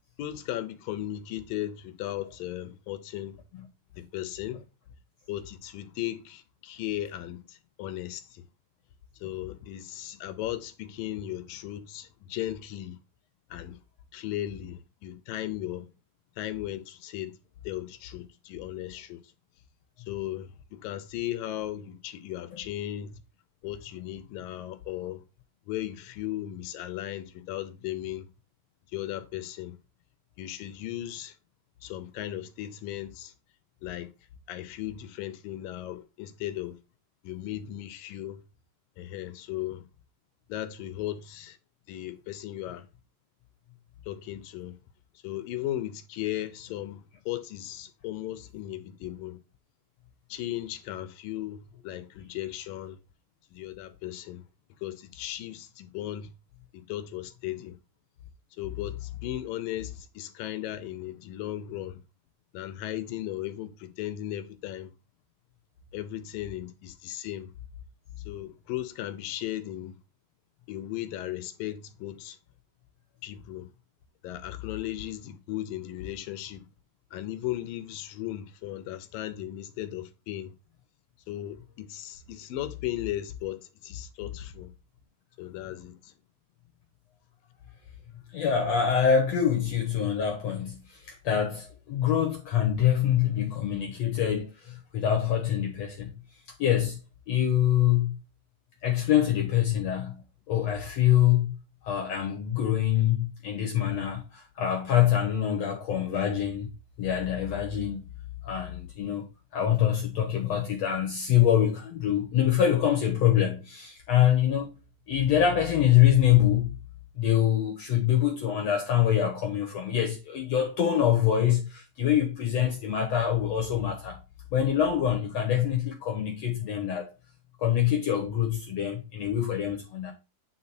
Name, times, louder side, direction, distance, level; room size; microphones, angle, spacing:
voice 1, 0.2-3.4 4.0-4.6 5.3-8.4 9.2-13.0 13.5-13.8 14.1-15.9 16.4-17.4 17.6-19.3 20.1-23.2 23.6-25.2 25.7-28.3 28.9-29.8 30.4-31.4 31.8-33.3 33.8-34.1 34.5-36.8 37.2-38.4 39.0-39.8 40.5-41.6 41.9-42.9 44.0-44.8 45.2-49.4 50.3-53.0 53.5-54.4 54.7-56.3 56.7-57.8 58.5-62.0 62.5-64.9 65.9-67.5 68.3-70.0 70.7-72.4 73.2-73.7 74.2-76.7 77.1-80.5 81.3-84.7 85.4-86.1, left 13 dB, 80° left, 2.4 m, -36 dB
voice 2, 88.3-96.1 96.6-97.0 97.3-98.2 98.8-101.5 101.8-106.7 107.0-108.1 108.4-109.2 109.5-114.7 115.1-116.7 117.2-124.2 124.5-127.1 127.6-130.1, left 10 dB, 65° left, 1.8 m, -25 dB
10.0 x 4.1 x 4.4 m
omnidirectional pair, 4.1 m